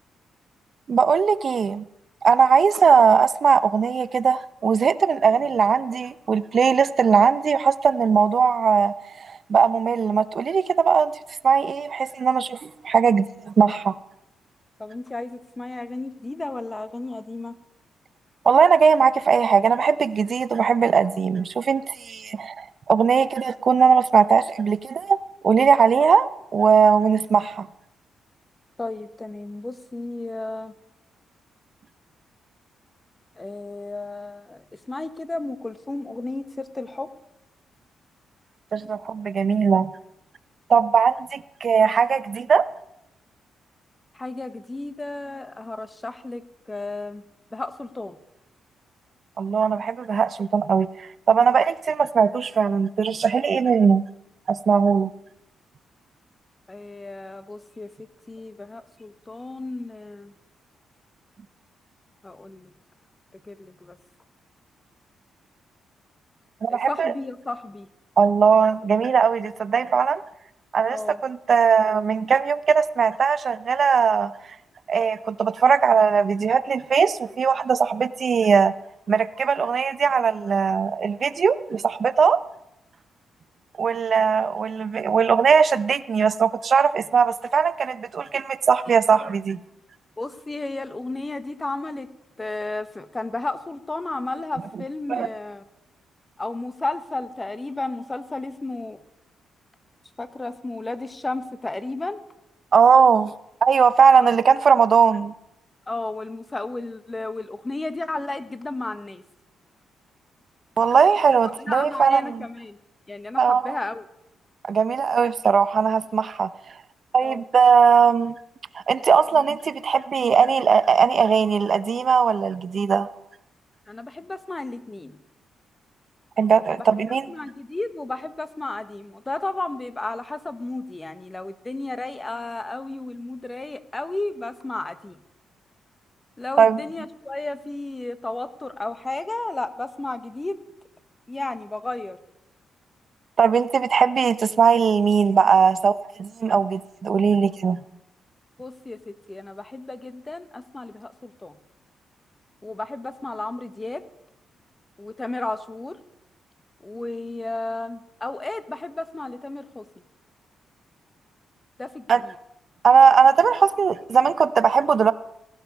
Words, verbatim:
بقولك ايه؟ انا عايزه اسمع اغنيه كده وزهقت من الاغاني اللي عندي والبلاي ليست اللي عندي وحاسه ان الموضوع آه، بقى ممل. ما تقوليلي كده بقى انتي بتسمعي ايه بحيث ان انا اشوف حاجه جديده اسمعها. طب انتي عايزة تسمعي أغاني جديدة ولا أغاني قديمة؟ والله انا جايه معاكي في اي حاجه، انا بحب الجديد وبحب القديم. شوفي انتي اغنيه كده تكون انا ما سمعتهاش قبل كده، قوليلي عليها و... ونسمعها. طيب تمام بصي آه، آه، اسمعي كده أم كلثوم أغنية سيرة الحب. قصة الحب جميله. طب عندك حاجه جديده؟ حاجة جديدة هرشح لك آه، بهاء سلطان. الله، انا بحب بهاء سلطان قوي. طب انا بقالي كتير ما سمعتوش فعلا، ترشحي لي ايه منه اسمعه له؟ آه، بصي يا ستي بهاء سلطان آه، هقولك افتكرلك بس. انا آه، بحب. صاحبي يا صاحبي. الله، جميله قوي دي، تصدقي فعلا انا لسه اه كنت آه، من كام يوم كده سمعتها شغاله. آه، كنت بتفرج على فيديوهات للفيس وفي واحده صاحبتي آه، مركبه الاغنيه دي على ال- الفيديو لصاحبتها، وال... وال... والاغنيه شدتني بس ما كنتش اعرف اسمها، بس فعلا كانت بتقول كلمه صاحبي يا صاحبي دي. بصي هي الأغنية دي اتعملت آه، في- كان بهاء سلطان عملها في فيلم آه، او مسلسل تقريبا، مسلسل اسمه مش فاكرة اسمه ولاد الشمس تقريبا. اه ايوه فعلا اللي كان في رمضان. اه والمسا... وال... والأغنية دي علقت جدا مع الناس. والله حلوه، علقة تصدقي معايا انا فعلا. كمان، يعني انا حباها اه قوي. جميله قوي بصراحه، انا هسمعها. اه طيب آم، انتي اصلا انتي بتحبي اني اني اغاني القديمه ولا الجديده؟ انا بحب اسمع الاتنين، بحب- طب بحب اسمع مين؟ جديد وبحب اسمع قديم، وده طبعا بيبقى على حسب مودي، يعني لو الدنيا رايقة قوي والمود رايق قوي بسمع قديم. لو طيب الدنيا شوية في توتر او حاجة لا بسمع جديد، يعني بغير. طيب انتي بتحبي تسمعي لمين بقى سواء قديم او جديد؟ قولي لي كده. بص يا ستي انا بحب جدا اسمع لبهاء سلطان، وبحب اسمع لعمرو دياب وتامر عاشور، واوقات بحب اسمع لتامر حسني، ده في الجديد. انا انا تامر حسني زمان كنت بحبه، دلوقتي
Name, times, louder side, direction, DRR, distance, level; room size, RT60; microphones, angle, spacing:
voice 1, 0.9-1.9 2.2-11.1 11.4-14.0 18.4-25.2 25.4-27.7 38.7-39.9 40.7-42.7 49.4-54.0 54.5-55.1 66.6-67.1 68.2-70.2 70.7-71.0 71.2-74.3 74.9-78.7 79.1-82.4 83.8-89.6 95.1-95.3 102.7-103.3 103.6-105.3 110.8-112.4 113.4-113.6 114.6-116.5 117.1-118.4 118.7-123.1 126.4-127.2 136.6-136.8 143.4-145.9 146.2-147.8 162.1-162.2 162.8-165.1, right 6 dB, 55° right, 15 dB, 0.7 m, -19 dB
voice 2, 14.8-17.6 28.8-30.7 33.4-37.1 44.1-47.2 47.5-48.2 56.7-60.3 62.2-62.7 63.4-64.0 66.7-67.9 70.9-71.2 90.2-92.1 92.4-95.6 96.4-99.0 100.2-102.2 104.2-104.3 105.9-109.2 111.6-112.8 113.1-114.0 117.2-117.5 123.9-125.2 127.3-135.2 136.4-140.6 141.3-142.2 148.6-151.6 152.6-154.0 155.0-156.0 156.8-159.9 161.8-162.3, left 2 dB, 20° left, 13 dB, 1.1 m, -33 dB
17.0 x 11.5 x 5.3 m, 0.84 s
cardioid pair, 75°, 0 cm